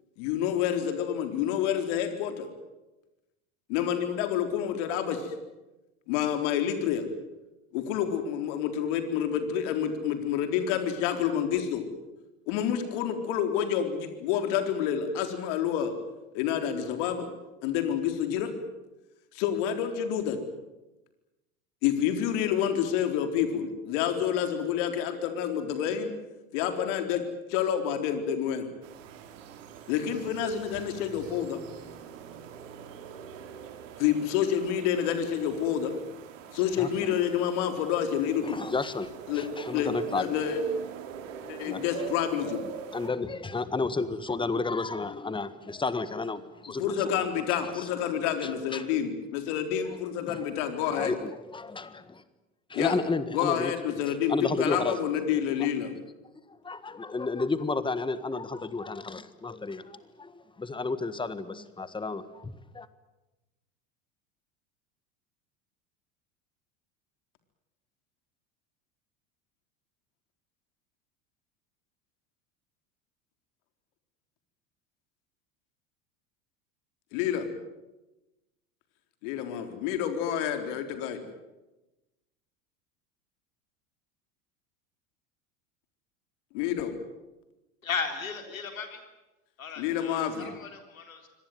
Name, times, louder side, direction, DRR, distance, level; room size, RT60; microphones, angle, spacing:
voice 1, 0.2-2.5 3.7-5.3 6.1-7.1 7.7-11.9 12.5-15.9 16.3-17.3 17.6-18.5 19.3-20.4 21.8-26.1 26.5-27.2 27.5-28.7 29.9-31.6 34.0-35.9 36.5-38.6 39.3-39.4 39.7-40.6 41.5-42.6 46.8-51.1 52.7-53.0 53.3-55.9 77.1-77.5 79.2-81.2 86.5-87.0 89.8-90.5, left 9 dB, 60° left, 7 dB, 4.1 m, -28 dB
sound 1, 28.8-43.1, right 8 dB, 70° right, 3.3 m, -44 dB
voice 2, 36.7-37.1 38.4-40.3 41.6-41.8 42.9-47.3 47.6-47.9 48.4-48.8 49.8-50.0 50.3-50.4 50.9-52.2 52.7-55.7 56.5-62.9, left 3 dB, 10° left, 14 dB, 1.7 m, -32 dB
voice 3, 87.8-89.0 89.6-91.3, left 5 dB, 85° left, 6 dB, 3.8 m, -36 dB
24.5 x 18.5 x 9.4 m, 1.0 s
hypercardioid pair, 80°, 40 cm